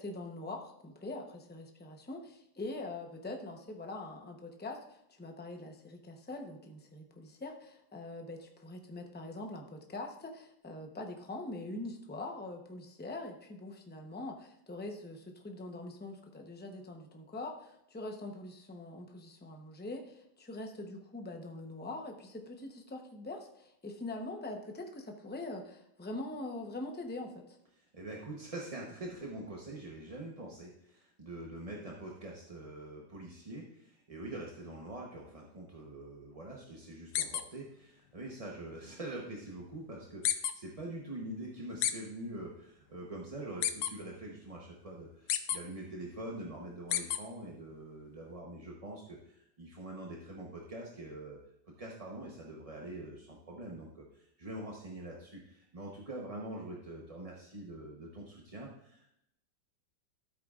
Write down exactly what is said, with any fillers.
dans le noir complet après ces respirations et euh, peut-être lancer voilà, un, un podcast. Tu m'as parlé de la série Castle, donc qui est une série policière. Euh, ben, tu pourrais te mettre par exemple un podcast, euh, pas d'écran, mais une histoire euh, policière. Et puis bon, finalement, tu aurais ce, ce truc d'endormissement parce que tu as déjà détendu ton corps. Tu restes en position, en position allongée. Tu restes du coup bah, dans le noir. Et puis cette petite histoire qui te berce. Et finalement, bah, peut-être que ça pourrait euh, vraiment, euh, vraiment t'aider en fait. Eh bien écoute, ça c'est un très très bon conseil, je n'avais jamais pensé de, de mettre un podcast euh, policier et oui, de rester dans le noir et puis en fin de compte, euh, voilà, se laisser juste emporter. Oui, ça, je, ça j'apprécie beaucoup parce que c'est pas du tout une idée qui me serait venue euh, euh, comme ça. J'aurais eu le réflexe justement à chaque fois de, d'allumer le téléphone, de me remettre devant l'écran et de, d'avoir, mais je pense qu'ils font maintenant des très bons podcasts, et, euh, podcasts pardon, et ça devrait aller euh, sans problème. Donc euh, je vais me renseigner là-dessus. Mais en tout cas, vraiment, je voudrais te, te remercier de, de ton soutien.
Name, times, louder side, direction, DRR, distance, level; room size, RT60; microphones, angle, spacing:
voice 1, 0.0-27.6, left 2 dB, 15° left, 3 dB, 0.3 m, -43 dB
voice 2, 27.7-51.4 51.8-59.1, right 1 dB, 30° right, -2 dB, 0.8 m, -44 dB
sound 1, 37.1-37.4 40.2-40.5 41.8-41.9 43.6-43.9 45.3-45.6 46.9-47.2, left 11 dB, 80° left, 1.3 m, -29 dB
13.5 x 8.3 x 2.5 m, 0.78 s
omnidirectional pair, 1.9 m